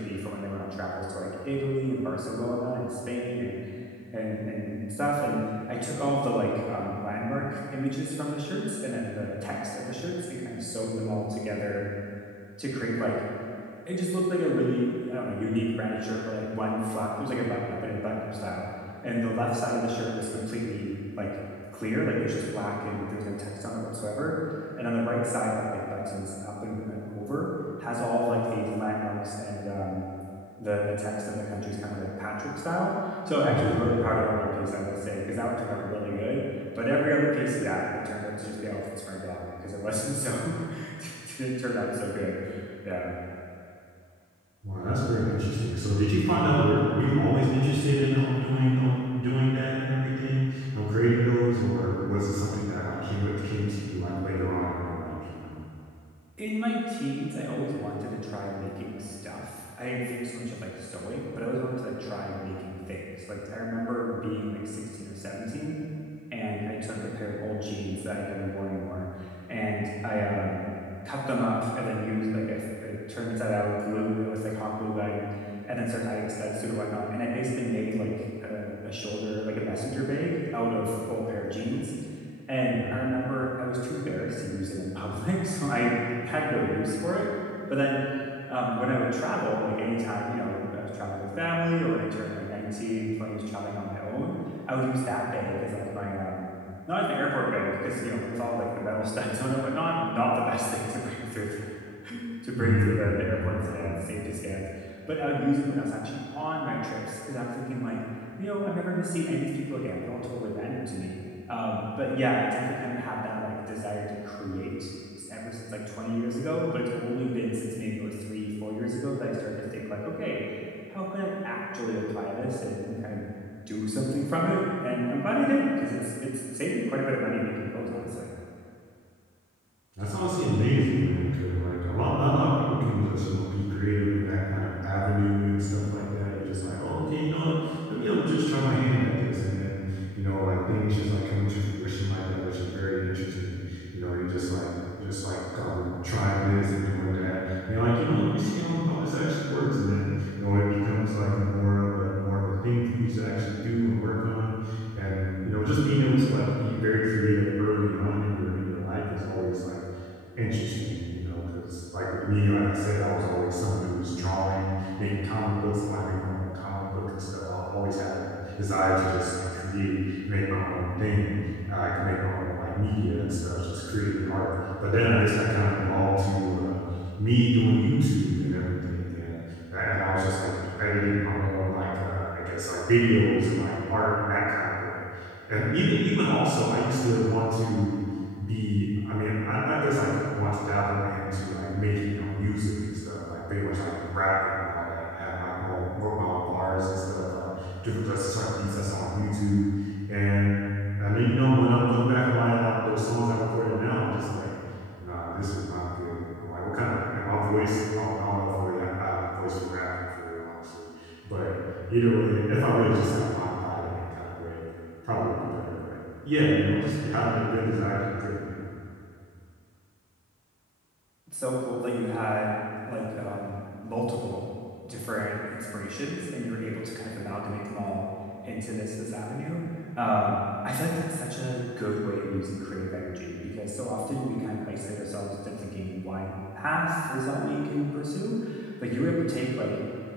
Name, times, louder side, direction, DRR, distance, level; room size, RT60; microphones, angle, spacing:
voice 1, 0.0-3.8 4.1-5.4 5.7-11.8 12.6-13.1 13.9-18.6 19.0-20.9 21.2-21.3 21.7-24.3 24.8-27.5 27.8-30.0 30.6-36.4 36.7-38.8 39.1-43.1 56.4-59.5 59.8-65.7 66.3-70.6 71.0-81.9 82.5-87.3 87.7-94.3 94.7-96.5 96.9-101.7 102.0-108.0 108.4-111.1 111.5-114.9 115.3-120.4 120.9-123.3 123.7-128.3 221.3-222.6 222.9-224.4 224.8-228.0 228.4-239.7, equal, 5° right, -8 dB, 1.7 m, -30 dB
voice 2, 33.4-33.9 44.6-55.6 82.8-82.9 102.5-103.9 130.0-160.0 160.4-168.3 168.6-188.0 188.4-200.6 201.0-204.5 205.0-211.6 211.9-214.6 215.0-216.0 216.2-218.7, equal, 80° right, -8 dB, 1.6 m, -27 dB
10.5 x 8.6 x 2.5 m, 2.3 s
head